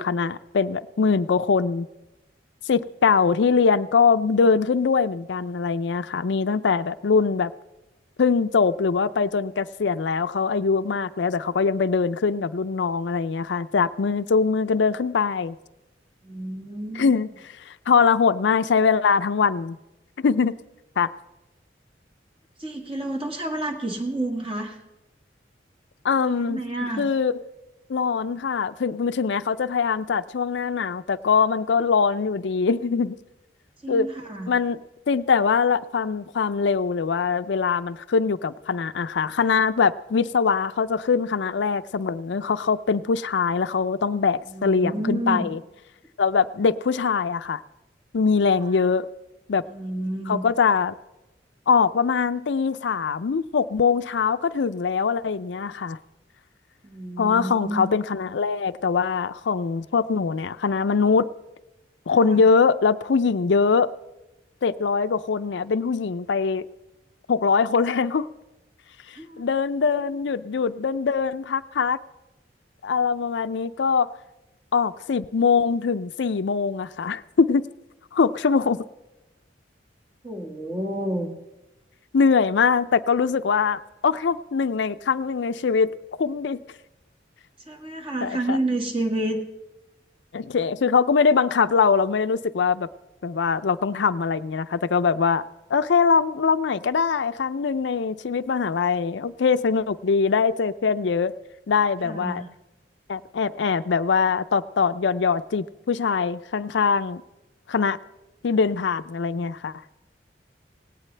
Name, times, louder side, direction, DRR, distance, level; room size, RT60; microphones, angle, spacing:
voice 1, 0.0-1.9 2.7-7.5 8.2-15.6 16.9-17.3 17.7-19.8 20.2-20.6 21.0-21.1 26.0-26.6 27.0-27.3 27.9-33.2 33.9-34.1 34.5-34.8 35.1-45.6 46.2-47.6 48.1-49.1 49.5-49.6 50.3-50.9 51.7-56.0 57.2-61.3 62.1-63.9 64.6-66.6 67.3-68.3 69.4-72.0 72.8-74.1 74.7-77.7 78.1-78.8 82.1-85.9 86.2-86.6 88.2-88.6 90.3-92.9 93.2-95.4 95.7-101.3 101.7-102.4 103.1-107.2 107.7-108.0 108.4-109.7, left 5 dB, 75° left, 13 dB, 0.5 m, -22 dB
voice 2, 16.2-17.2 22.6-24.8 26.2-27.1 33.8-34.5 44.5-45.5 49.7-50.4 56.8-57.9 62.1-62.4 69.1-69.5 80.2-81.3 87.7-89.4 102.0-102.5, right 1 dB, 30° right, 3 dB, 1.9 m, -29 dB
18.5 x 17.5 x 3.3 m, 0.97 s
head